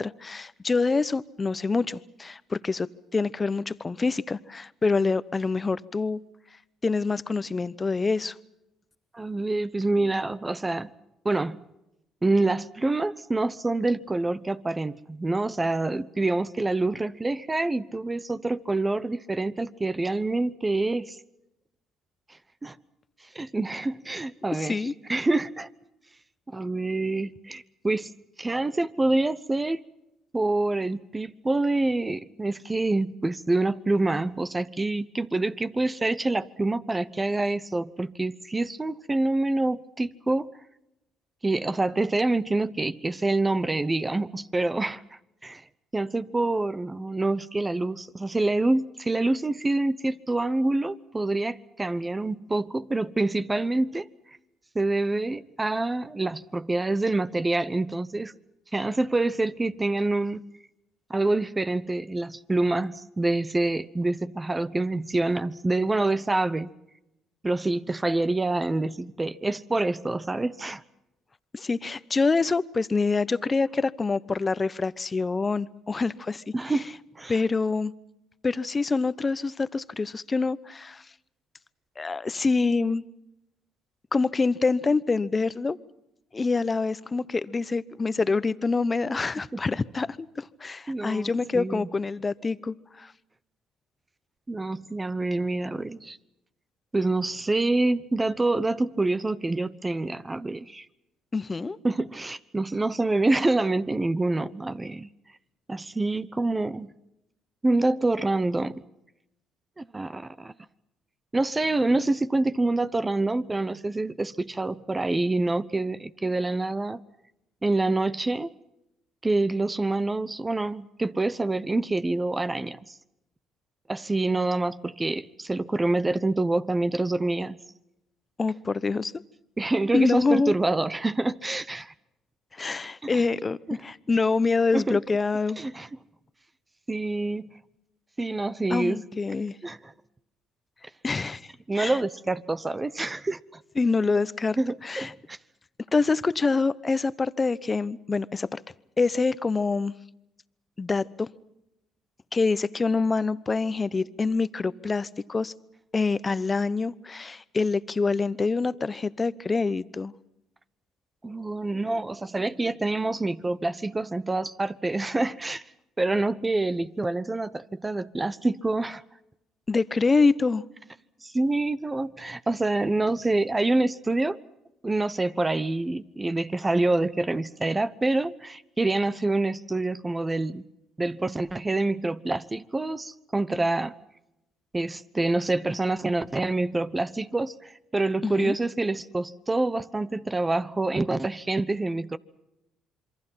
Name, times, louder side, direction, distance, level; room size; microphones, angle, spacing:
voice 1, 0.0-2.9 3.1-6.2 6.8-8.3 24.6-24.9 71.5-76.4 77.3-77.9 78.4-81.0 82.0-83.0 84.1-85.8 86.3-93.1 101.3-101.8 128.4-129.1 129.9-130.5 132.5-135.6 138.7-139.5 141.0-141.4 141.7-142.0 143.8-145.1 145.9-148.6 149.0-149.9 150.8-151.3 152.3-155.5 155.9-160.1 169.7-170.6 188.2-188.5, left 4 dB, 30° left, 0.9 m, -26 dB
voice 2, 9.1-10.9 11.2-11.6 12.2-21.2 22.6-22.8 23.3-25.7 26.5-28.1 28.4-29.8 30.3-40.5 41.4-45.0 45.4-45.6 45.9-54.1 54.7-58.3 58.7-60.4 61.1-66.7 67.4-70.8 76.5-76.9 77.2-77.4 89.5-89.6 90.9-91.9 94.5-96.2 96.9-100.9 101.8-105.1 105.7-106.9 107.6-108.8 109.8-110.5 111.3-117.0 117.6-118.5 119.2-122.8 123.9-127.6 129.6-131.9 133.0-133.2 134.7-135.0 135.6-135.9 136.9-137.5 138.2-139.0 139.6-139.9 141.7-143.6 144.6-145.4 161.2-165.6 166.0-169.0 171.2-174.4 174.8-180.6 181.0-183.9 184.7-192.2, right 2 dB, 20° right, 0.9 m, -26 dB
27.5 x 23.0 x 5.7 m
supercardioid pair, 70°, 0 cm